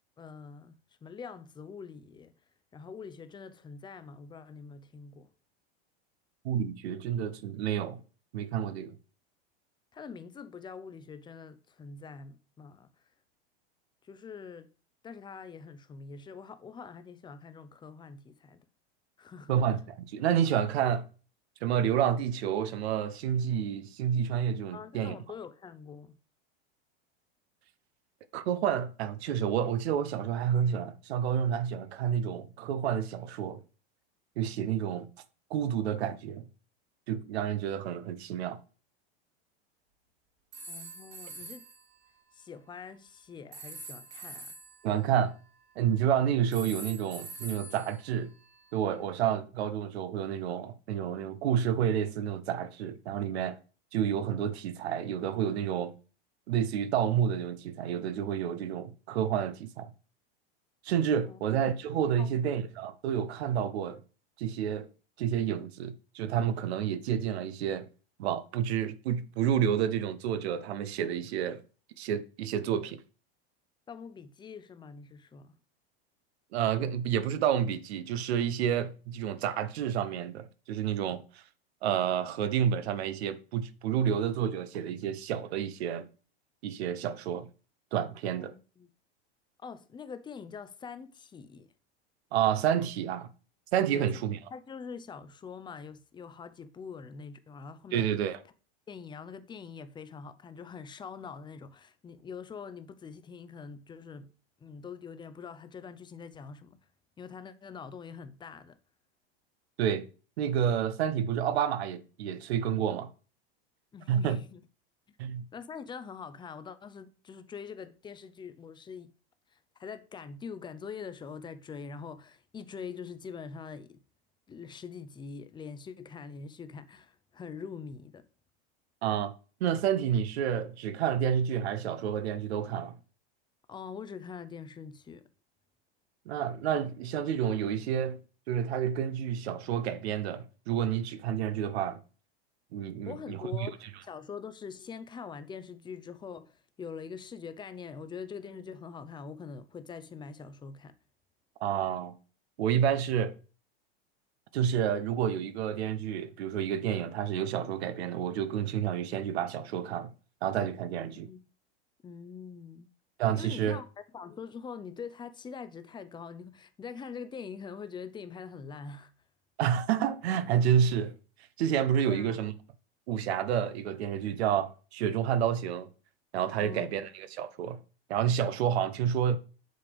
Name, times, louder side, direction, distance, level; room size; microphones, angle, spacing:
voice 1, 0.2-2.3 2.7-5.3 9.9-12.9 14.0-14.7 15.0-18.6 19.2-19.8 24.7-26.2 40.7-41.7 42.3-44.6 61.3-61.5 62.2-62.3 73.9-75.6 88.3-88.9 89.6-91.7 93.9-98.1 98.9-104.3 104.6-106.8 107.2-108.8 113.9-114.6 115.5-119.1 119.5-124.0 124.5-128.2 133.7-135.3 143.1-150.9 161.1-161.4 162.0-162.9 163.3-163.9 164.1-169.1 172.1-172.5 176.6-177.1, left 6 dB, 15° left, 0.5 m, -44 dB
voice 2, 6.4-8.0 8.3-9.0 19.5-21.1 21.6-25.2 28.3-33.6 34.4-35.1 35.5-36.5 37.1-38.6 44.8-45.3 45.8-48.3 48.7-53.6 53.9-55.9 56.5-59.9 60.8-64.0 64.4-64.9 65.2-67.9 68.2-71.6 72.0-73.0 76.5-81.4 81.8-86.1 86.6-87.5 87.9-88.5 92.3-93.3 93.7-94.4 97.9-98.4 109.8-110.1 110.4-113.1 114.1-114.4 115.2-115.4 129.0-129.3 129.6-133.0 136.3-138.2 138.5-142.0 142.7-143.7 151.6-152.2 152.6-153.3 154.5-160.1 160.4-161.3 163.2-163.8 169.6-171.1 171.6-172.5 173.1-175.9 176.3-177.8 178.1-179.4, right 9 dB, 75° right, 0.7 m, -29 dB
sound 1, 40.5-41.8 43.5-46.0 46.5-48.8, right 3 dB, 50° right, 1.6 m, -45 dB
7.7 x 3.4 x 5.1 m
hypercardioid pair, 115°, 32 cm